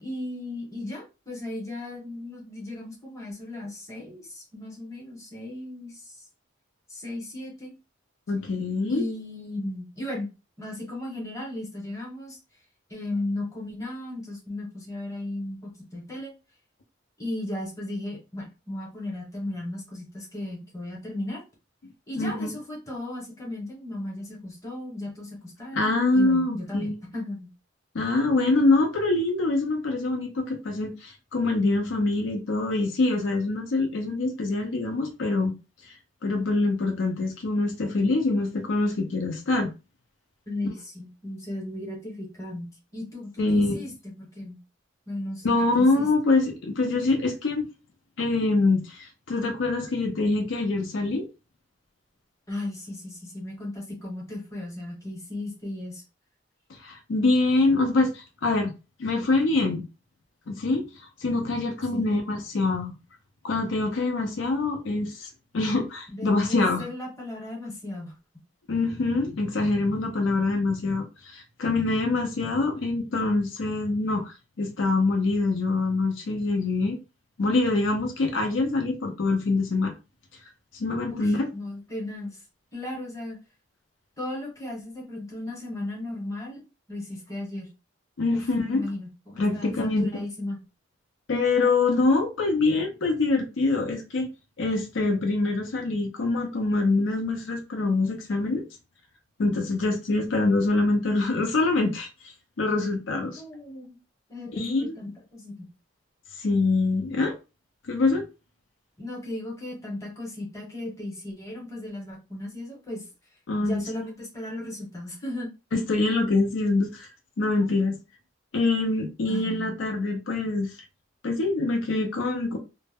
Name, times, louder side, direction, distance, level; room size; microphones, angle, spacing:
voice 1, 0.0-6.2 6.9-7.7 8.9-10.3 10.6-12.4 12.9-16.3 17.2-21.4 22.1-27.5 40.5-44.6 45.1-46.1 52.5-56.0 61.9-62.2 66.1-68.1 81.1-82.4 82.7-83.4 84.2-86.6 86.9-87.7 88.3-90.6 103.3-104.0 104.3-105.7 109.0-113.0 113.6-115.5 119.3-119.7, left 1 dB, 15° left, 0.8 m, -36 dB
voice 2, 8.3-9.1 22.2-22.5 25.7-27.0 27.9-35.5 36.2-39.7 43.4-43.8 45.4-47.7 48.2-51.3 56.8-58.7 59.0-59.9 60.5-60.9 61.2-62.9 63.4-65.3 65.5-66.9 68.7-77.0 77.4-79.9 80.7-81.5 88.2-88.9 89.4-90.1 91.3-94.3 94.6-98.6 99.4-103.4 104.5-104.9 106.4-107.3 107.9-108.3 113.5-113.8 115.7-117.1 117.4-118.0 118.5-120.7 121.2-122.6, left 3 dB, 70° left, 0.5 m, -25 dB
2.0 x 2.0 x 3.4 m
head